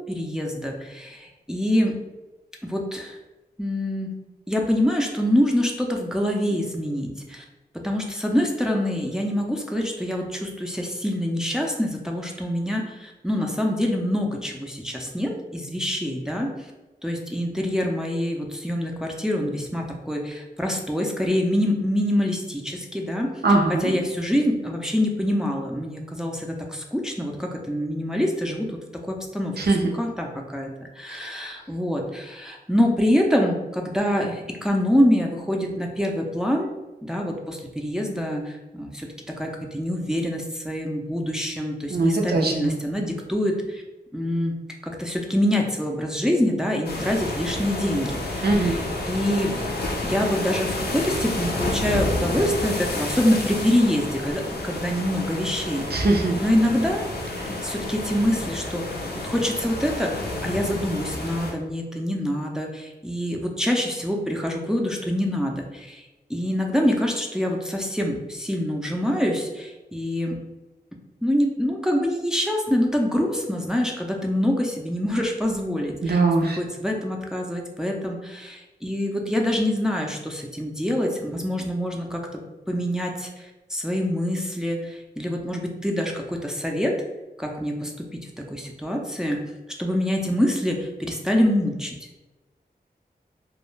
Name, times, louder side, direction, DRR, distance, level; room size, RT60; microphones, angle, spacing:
voice 1, 0.1-1.9 2.6-3.2 3.6-4.2 4.5-7.4 7.8-16.5 17.0-23.4 23.8-28.8 29.1-29.6 29.9-30.7 31.0-36.7 37.0-39.1 39.4-43.8 44.1-44.5 44.8-49.6 50.0-56.1 56.4-57.0 57.5-59.0 59.2-66.0 66.3-70.4 71.2-82.2 82.7-86.9 87.4-87.9 88.4-89.4 89.8-91.9, equal, 5° right, 0 dB, 0.5 m, -25 dB
voice 2, 23.4-23.9 29.6-29.8 31.1-31.2 41.9-42.7 48.4-48.8 55.9-56.3 57.4-57.5 76.0-76.6, right 2 dB, 65° right, 1 dB, 0.5 m, -21 dB
sound 1, 46.8-61.5, left 2 dB, 70° left, 0.5 m, -30 dB
2.4 x 2.2 x 3.1 m, 1.1 s
cardioid pair, 40°, 18 cm